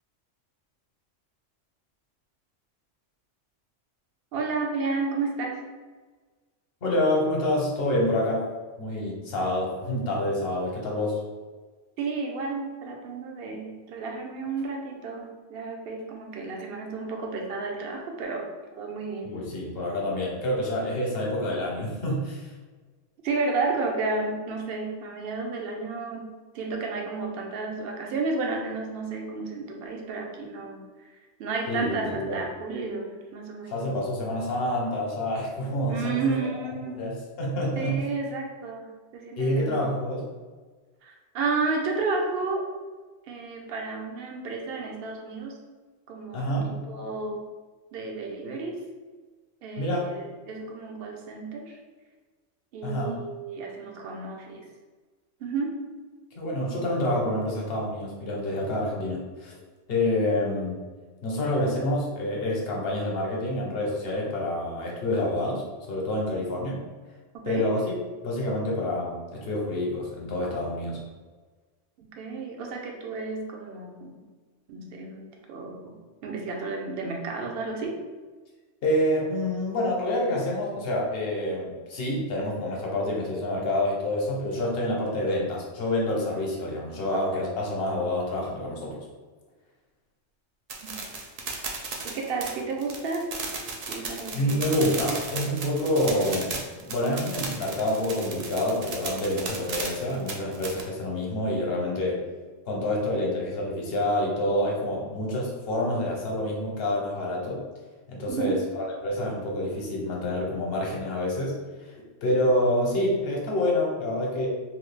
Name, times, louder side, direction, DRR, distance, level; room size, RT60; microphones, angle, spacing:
voice 1, 4.3-5.6 12.0-18.5 18.7-19.3 23.2-26.3 26.5-30.8 31.4-34.0 35.9-37.0 37.8-39.9 41.0-42.7 43.3-45.5 46.1-47.4 47.9-48.8 49.6-51.8 52.7-54.6 55.4-55.8 67.3-67.7 72.0-74.3 74.7-76.0 76.2-78.0 90.8-90.9 92.0-93.3 93.9-95.2 108.3-108.6, right 4 dB, 60° right, 1 dB, 0.7 m, -32 dB
voice 2, 6.8-8.5 8.8-11.2 19.2-22.5 31.7-32.4 33.7-36.2 37.0-38.0 39.4-40.2 46.3-46.8 49.8-50.1 52.8-53.2 56.4-59.6 59.9-60.8 61.2-65.6 65.9-66.8 67.4-67.9 68.2-71.0 78.8-89.0 94.3-96.6 96.9-102.2 102.7-107.6 108.1-111.6 111.9-112.0 112.2-114.5, left 1 dB, 55° left, -2 dB, 0.9 m, -27 dB
sound 1, 90.7-100.8, right 4 dB, 85° right, 0.3 m, -35 dB
3.1 x 2.3 x 3.3 m, 1.4 s
omnidirectional pair, 1.3 m